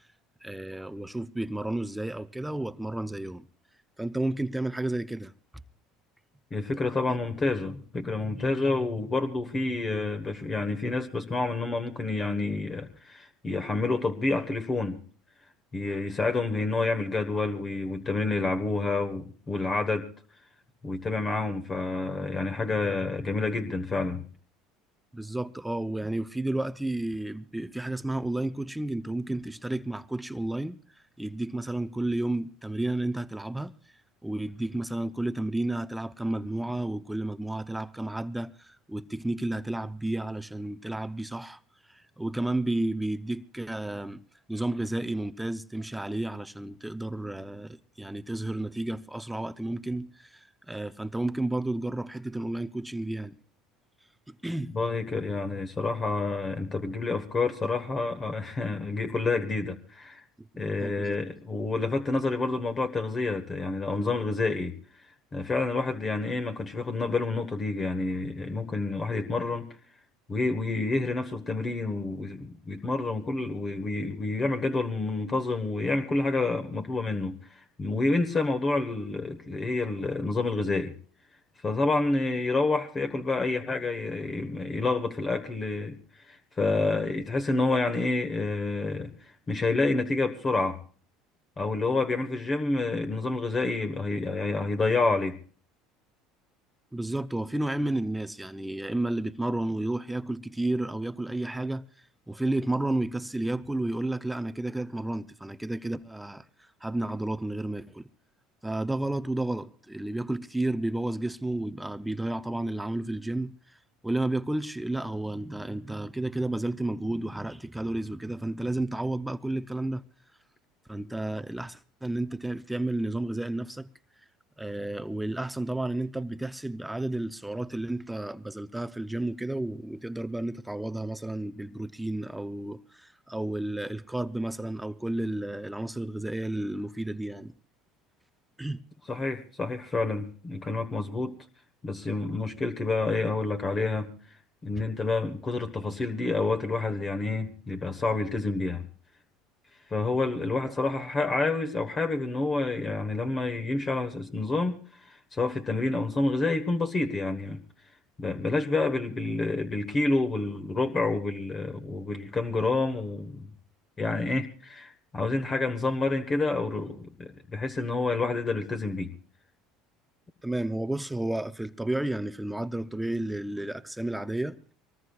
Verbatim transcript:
آه، واشوف بيتمرنوا ازاي او كده واتمرن زيهم. فانت ممكن تعمل حاجه زي كده. هي فكرة طبعا ممتازة، فكرة ممتازة. وبرضه في آه، بش- يعني في ناس بسمعهم إن هم ممكن يعني آه، يحملوا تطبيق على التليفون ي- يساعدهم في إن هو يعمل جدول وي- والتمارين اللي يلعبوها و- والعدد، ويتابع معاهم. ف يعني حاجة جميلة جدا فعلا. بالظبط اه. ويعني وفي دلوقتي ب- في حاجه اسمها اونلاين كوتشنج، انت ممكن تشترك مع كوتش اونلاين يديك مثلا كل يوم تمرينه اللي انت هتلعبها، ويديك مثلا كل تمرينه هتلعب كام مجموعه، وكل مجموعه هتلعب كام عده، والتكنيك اللي هتلعب بيه علشان تلعب بيه صح. وكمان بي- بيديك آه، نظام غذائي ممتاز تمشي عليه علشان تقدر آه، يعني تظهر نتيجه في اسرع وقت ممكن. آه، فانت ممكن برضو تجرب حته الاونلاين كوتشنج دي يعني. والله ك- يعني صراحة أنت بتجيب لي أفكار صراحة كلها جديدة. اه بالظبط. إيه، ولفت نظري برضو الموضوع التغذية، يعني أو النظام الغذائي. فعلا الواحد يعني إيه ما كانش بياخد باله من النقطة دي. يعني ممكن الواحد يتمرن وي- ويهري نفسه في التمرين و- ويتمرن وكل وي- وي- ويعمل جدول منتظم ويعمل كل حاجة مطلوبة منه، وينسى موضوع ال- اللي هي النظام الغذائي. فطبعا يروح ياكل بقى أي حاجة، ي- يلخبط في الأكل. فتحس إن هو يعني إيه آه، مش هيلاقي نتيجة بسرعة، أو اللي هو بيعمله في الجيم آه، النظام الغذائي هي- هي- هيضيعه عليه. بالظبط هو في نوعين من الناس يعني، يا اما اللي بيتمرن ويروح ياكل كتير او ياكل اي حاجه، وفي اللي يتمرن ويكسل ياكل ويقول لك لا انا كده كده اتمرنت فانا كده كده بقى هبني عضلات من غير ما اكل. فده غلط وده غلط. اللي بياكل كتير بيبوظ جسمه ويبقى بيضيع طبعا اللي عمله في الجيم، واللي ما بياكلش لا هو انت انت كده كده بذلت مجهود وحرقت كالوريز وكده، فانت لازم تعوض بقى كل الكلام ده. فانت الاحسن ان انت تعمل نظام غذائي لنفسك. آه، والاحسن طبعا ان انت بتحسب عدد السعرات اللي انت بذلتها في الجيم وكده، وتقدر بقى ان انت تعوضها مثلا بالبروتين او او ال- الكارب مثلا او كل ال- العناصر الغذائيه المفيده دي يعني. صحيح صحيح فعلا كلامك مظبوط. بس مشكلتي بقى ايه اقول لك عليها، ان انت بقى من كتر التفاصيل دي اوقات الواحد يعني ايه بيبقى صعب يلتزم بيها. فهو ال- الواحد صراحة ح- عاوز او حابب ان هو يعني لما يمشي على س- نظام، سواء في التمرين او نظام غذائي يكون بسيط يعني. ب- بلاش بقى بال بال بالكيلو وبالربع وبال وبالكم جرام و يعني ايه، عاوزين حاجة نظام مرن كده، او بحيث ان هو الواحد يقدر يلتزم بيه. تمام. هو بص هو في الطبيعي يعني في المعدل الطبيعي لل- للاجسام العاديه،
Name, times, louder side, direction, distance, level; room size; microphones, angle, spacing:
voice 1, 0.4-3.5 4.0-5.3 7.1-7.2 25.1-33.7 34.2-44.2 44.5-53.4 54.3-54.8 60.4-60.5 60.8-61.2 96.9-108.1 108.6-113.8 114.0-120.0 120.9-123.9 124.6-137.5 138.6-138.8 170.4-174.6, right 1 dB, 5° right, 0.6 m, -32 dB
voice 2, 6.5-15.0 15.7-20.1 20.8-24.3 54.7-60.2 60.6-69.6 70.3-80.9 81.6-90.8 91.6-95.4 139.1-141.3 141.8-144.1 144.6-148.8 149.9-157.6 158.2-163.5 164.0-169.1, left 3 dB, 30° left, 1.3 m, -28 dB
23.5 x 19.5 x 2.4 m
hypercardioid pair, 80°, 0 cm